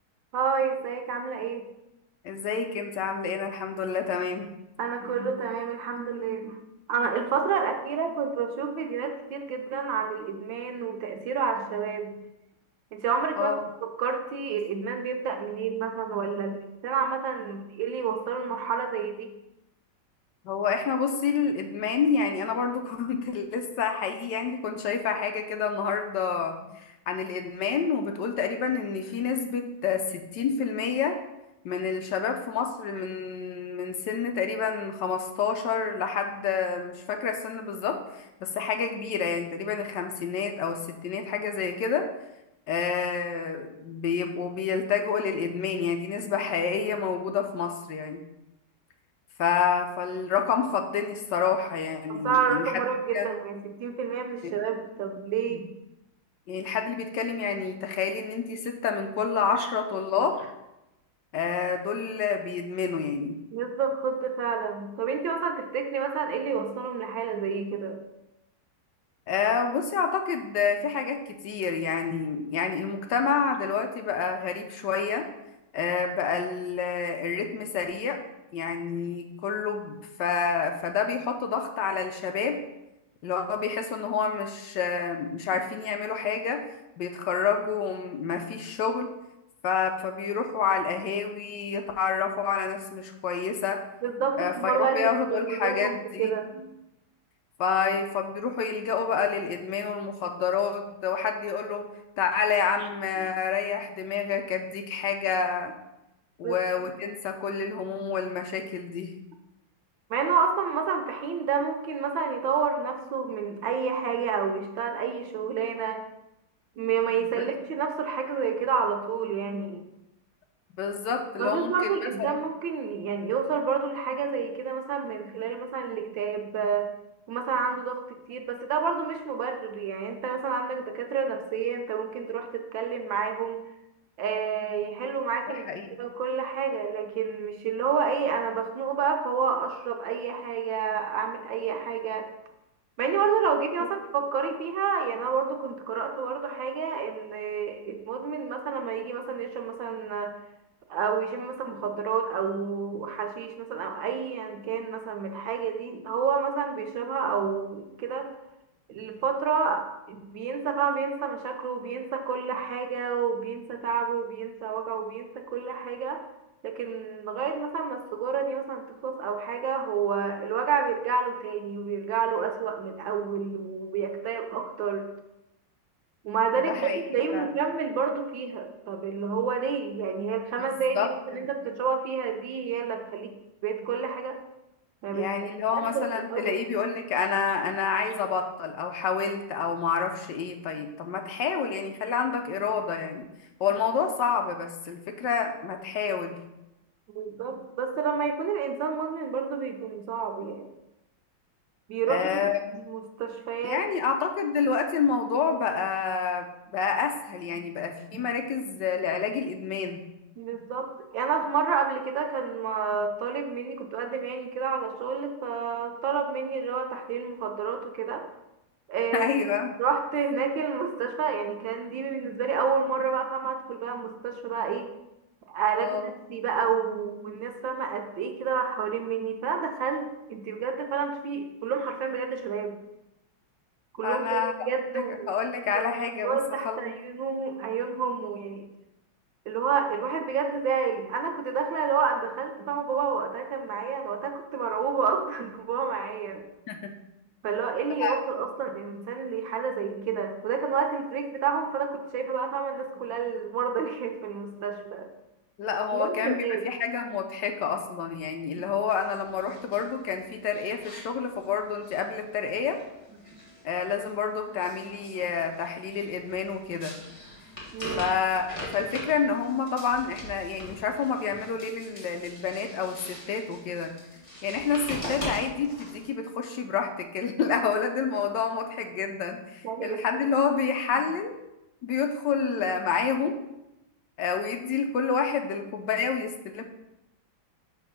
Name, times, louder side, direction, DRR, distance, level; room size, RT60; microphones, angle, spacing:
voice 1, 0.3-1.7 4.8-6.6 6.9-12.2 12.9-13.5 13.8-19.3 52.1-55.6 63.5-68.0 94.0-96.7 103.2-103.3 106.4-106.6 110.1-116.0 116.8-119.8 121.4-126.9 127.3-133.6 134.2-135.7 136.0-142.3 143.0-150.3 150.9-158.3 158.9-166.2 166.6-175.1 176.2-183.3 183.6-184.4 185.0-186.5 197.1-200.7 201.9-203.8 210.4-218.2 218.9-219.3 219.8-224.9 225.5-232.8 234.0-235.3 235.7-235.8 236.2-238.7 239.5-246.4 247.4-255.1 255.9-256.6 267.7-268.0 274.5-274.6 279.6-280.0, right 6 dB, 70° right, 5 dB, 1.4 m, -29 dB
voice 2, 2.2-4.5 13.4-13.6 20.4-31.2 31.6-42.1 42.7-48.2 49.4-52.7 53.1-53.3 55.5-55.6 56.5-60.4 61.3-63.4 69.3-75.3 75.7-78.2 78.5-82.6 83.2-86.7 87.0-89.1 89.6-93.8 94.4-96.3 97.6-101.9 102.2-105.7 106.4-109.1 117.2-117.3 120.7-122.4 135.5-135.9 176.6-177.0 177.3-177.5 180.7-181.1 181.3-181.5 185.1-193.3 193.6-196.4 202.1-202.8 203.6-206.5 206.7-210.1 219.1-219.8 225.8-226.0 234.0-234.5 234.9-236.4 236.6-236.9 246.7-246.9 248.0-248.2 255.6-262.8 263.6-266.9 268.0-273.9 274.4-281.3 281.8-283.4 284.2-286.6, left 6 dB, 70° left, 5 dB, 1.1 m, -28 dB
sound 1, 258.9-276.1, equal, 15° left, 1.5 m, -42 dB
6.0 x 3.5 x 5.6 m, 0.91 s
omnidirectional pair, 2.2 m